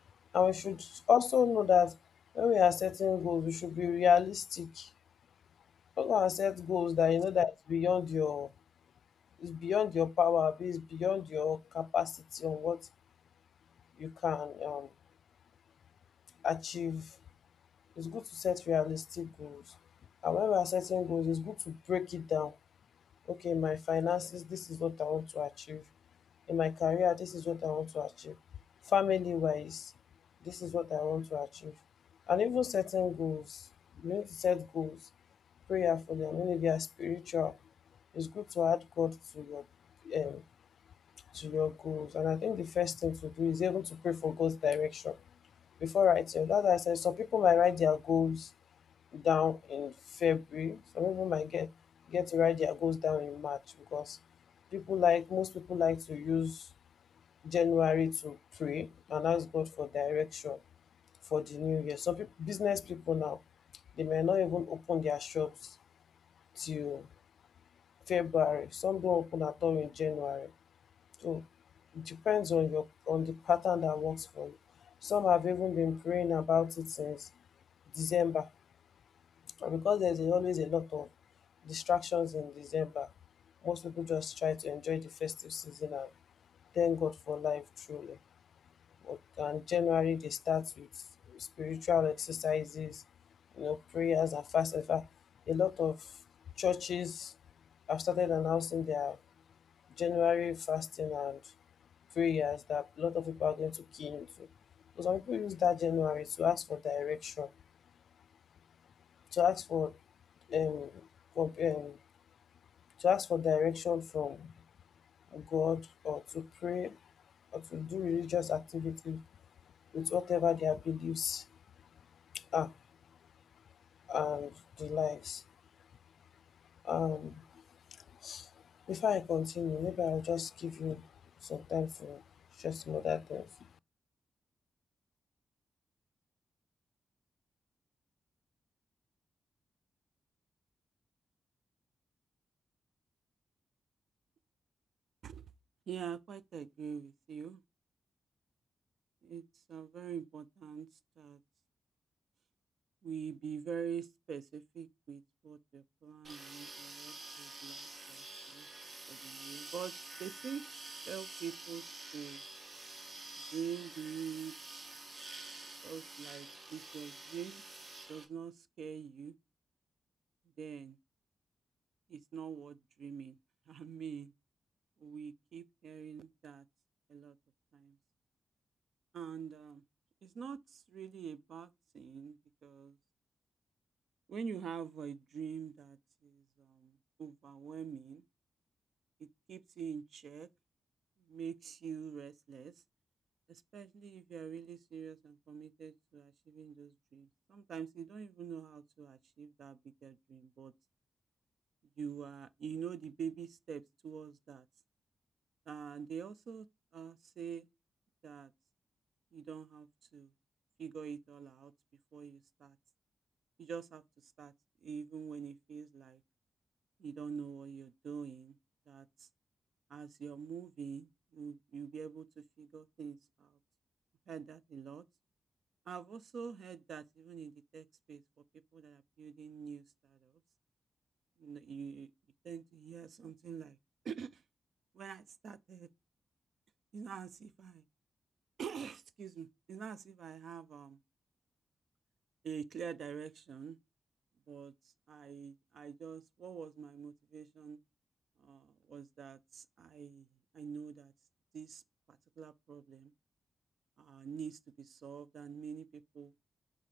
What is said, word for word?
And we should also know that when we are setting goals, we should be realistic. Don't go and set goals that you know that it's beyond your it's beyond your power, it's beyond your capacity on what you can um, achieve. It's good to set realistic goals. And when we are setting goals, it's good to break it down. Okay, my finances, this is what I want to achieve. In my career, this is what I want to achieve. Family wise, this is what I want to achieve. And even setting goals, you need to set goals prayerfully. I mean, if you are spiritual, it's good to add God to your um, to your goals. And I think the first thing to do is able to pray for God's direction before writing. That's why I said some people might write their goals down in February. Some people might get get to write their goals down in March because people like most people like to use January to pray and ask God for direction for the new year. Some people, business people now, they may not even open their shops till February. Some don't open at all in January. So it depends on your on the pattern that works for you. Some have even been praying about it since December. And because there's a- always a lot of distractions in December, most people just try to enjoy the festive season and thank God for life truly. But and January they start with spiritual exercises, you know, prayers and fast. In fact, a lot of churches have started announcing their January fasting and prayers that a lot of people are going to key into. So some people use that January to ask for direction, to ask for um, for, um to ask for direction from God, or to pray, or to do religious activity with whatever their beliefs are and the likes. Um, Before I continue, maybe I'll just give you some time to share some other things. Yeah, I quite agree with you. It's uh, very important that we be very specific with what we're planning or what we'd like to achieve for the year. But they still tell people to dream big, just like if your dream does not scare you, then it's not worth dreaming. I mean, we keep hearing that a lot of times. And um, it's not really a bad thing because when you have a dream that is um, overwhelming, it keeps you in check, makes you restless, especially if you're really serious and committed to achieving those dreams. Sometimes you don't even know how to achieve that bigger dream, but you are you know the baby steps towards that. And they also uh, say that you don't have to figure it all out before you start. You just have to start, even when it feels like you don't know what you're doing. That as you're moving, you, you'll be able to figure things out. I've heard that a lot. I've also heard that even in the tech space for people that are building new startups, you, know, you, you tend to hear something like, when I started, it's not as if I, excuse me, it's not as if I have um, a clear direction, but I I just what was my motivation uh, was that I I know that this particular problem uh, needs to be solved, and many people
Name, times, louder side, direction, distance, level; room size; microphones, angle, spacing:
voice 1, 0.3-2.0 2.3-4.9 6.0-8.5 9.4-12.8 14.0-14.9 16.4-17.1 18.0-19.6 20.2-22.5 23.3-25.8 26.5-28.4 28.9-29.9 30.4-31.7 32.3-33.7 34.0-35.0 35.7-37.6 38.1-39.6 40.0-40.4 41.3-45.2 45.8-48.5 49.1-51.7 52.1-53.6 53.9-54.2 54.7-56.7 57.4-60.6 61.3-63.4 64.0-65.8 66.6-67.1 68.1-70.5 71.2-71.4 71.9-74.6 75.0-77.3 77.9-78.5 79.6-81.1 81.6-83.1 83.6-86.1 86.7-88.2 89.0-90.9 91.3-93.0 93.6-95.0 95.5-96.1 96.6-97.3 97.9-99.2 100.0-101.4 102.2-104.5 105.0-107.5 109.3-109.9 110.5-111.0 111.4-112.0 113.0-114.5 115.3-117.0 117.5-119.2 119.9-121.4 122.5-122.7 124.1-125.4 126.8-127.4 128.2-128.5 128.9-131.0 131.4-132.2 132.6-133.5, left 8 dB, 75° left, 0.3 m, -32 dB
voice 2, 145.9-147.6 149.2-150.9 151.2-151.4 153.0-158.7 159.1-159.9 160.2-160.7 161.1-161.8 162.1-162.4 163.5-164.5 165.8-167.6 168.1-169.4 170.6-171.0 172.1-173.4 173.7-174.3 175.0-176.6 177.1-177.4 177.7-178.0 179.1-179.8 180.2-183.0 184.3-188.2 189.2-190.5 191.3-192.7 193.5-200.7 202.0-204.7 205.7-206.7 206.9-207.7 208.2-208.5 209.3-209.9 210.1-210.3 210.8-211.7 212.1-212.8 213.6-214.5 214.8-216.2 217.0-218.6 218.9-219.3 219.9-223.6 224.3-225.0 225.9-228.2 228.7-230.3 231.4-232.1 232.4-233.8 234.0-234.4 234.9-235.9 236.9-237.8 238.6-241.0 242.4-243.8 244.5-244.7 245.1-247.8 248.4-250.3 250.5-251.1 251.5-251.8 252.1-253.1 254.0-256.3, right 7 dB, 75° right, 0.4 m, -45 dB
sound 1, 156.2-168.2, right 2 dB, 45° right, 1.3 m, -49 dB
5.9 x 3.7 x 4.9 m
wide cardioid pair, 135°, 0 cm